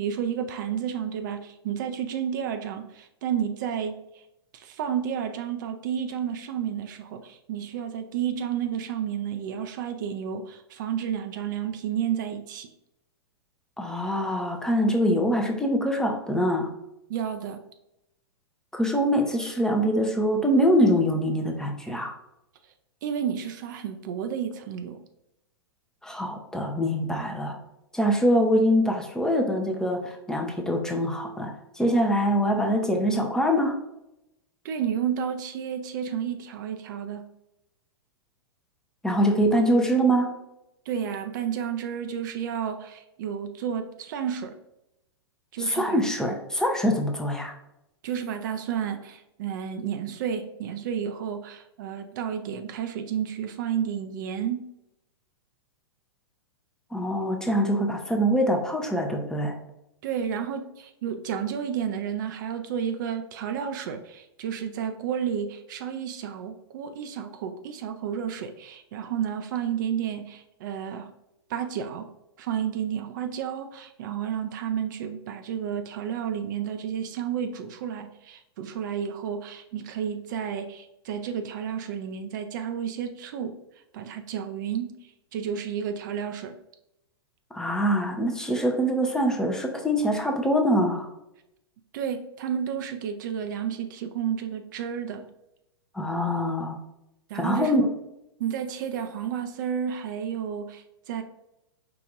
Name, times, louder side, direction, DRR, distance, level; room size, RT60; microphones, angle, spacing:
voice 1, 0.0-4.0 4.5-12.7 17.1-17.6 23.0-25.0 34.6-37.2 40.9-44.5 45.5-46.0 48.0-54.6 60.0-71.1 71.5-72.1 72.4-83.6 83.9-84.9 85.3-86.5 91.9-95.2 97.3-97.9 98.4-101.2, right 8 dB, 45° right, 7 dB, 0.4 m, -31 dB
voice 2, 13.8-16.7 18.7-22.1 26.0-27.6 27.9-33.8 39.0-40.4 45.6-47.5 56.9-59.6 87.5-91.1 95.9-96.8 97.3-97.9, equal, 5° left, 2 dB, 0.5 m, -24 dB
4.7 x 2.5 x 3.8 m, 0.85 s
figure-of-eight pair, 105°, 14 cm